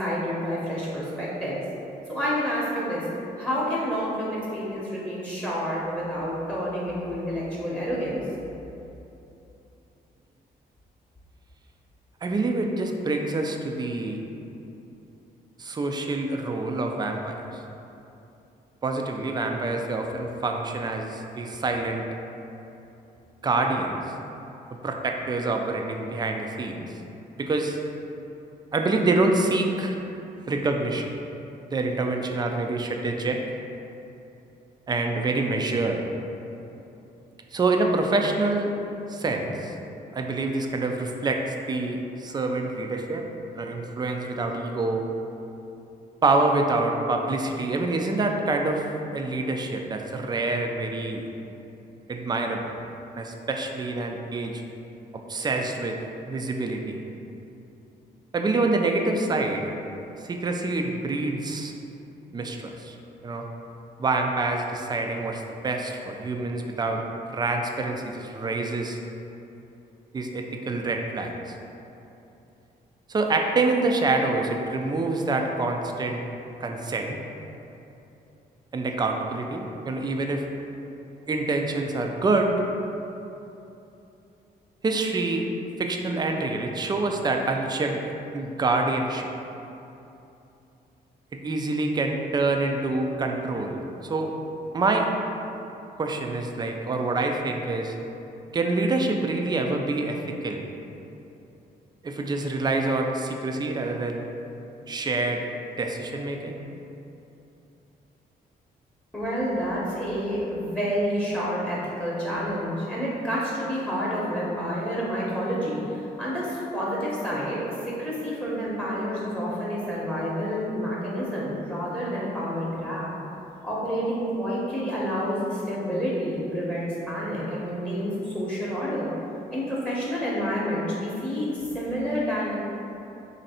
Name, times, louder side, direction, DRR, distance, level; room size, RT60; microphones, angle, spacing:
voice 1, 0.0-1.6 2.1-3.0 3.4-8.2 109.1-123.1 123.6-129.1 129.5-132.5, equal, 5° left, -7 dB, 0.8 m, -29 dB
voice 2, 12.2-14.2 15.6-17.4 18.8-22.1 23.4-24.0 24.8-26.9 27.4-27.8 28.7-30.0 30.5-31.1 31.7-33.4 34.9-36.0 37.5-38.7 39.1-39.7 40.1-43.2 43.6-45.1 46.2-48.8 49.1-51.3 52.1-52.7 53.1-54.6 55.3-56.0 56.3-57.0 58.3-59.7 60.2-61.7 62.3-63.0 63.2-63.4 64.0-67.0 67.3-69.0 70.1-71.5 73.1-76.2 76.6-77.2 78.7-80.4 81.3-82.5 84.8-85.5 85.8-88.0 88.3-89.3 91.3-94.3 94.7-95.1 96.0-98.0 98.5-100.7 102.0-104.3 104.9-105.5 105.8-106.6, right 3 dB, 25° right, 3 dB, 0.4 m, -26 dB
3.1 x 2.6 x 4.2 m, 2.9 s
cardioid pair, 85°, 17 cm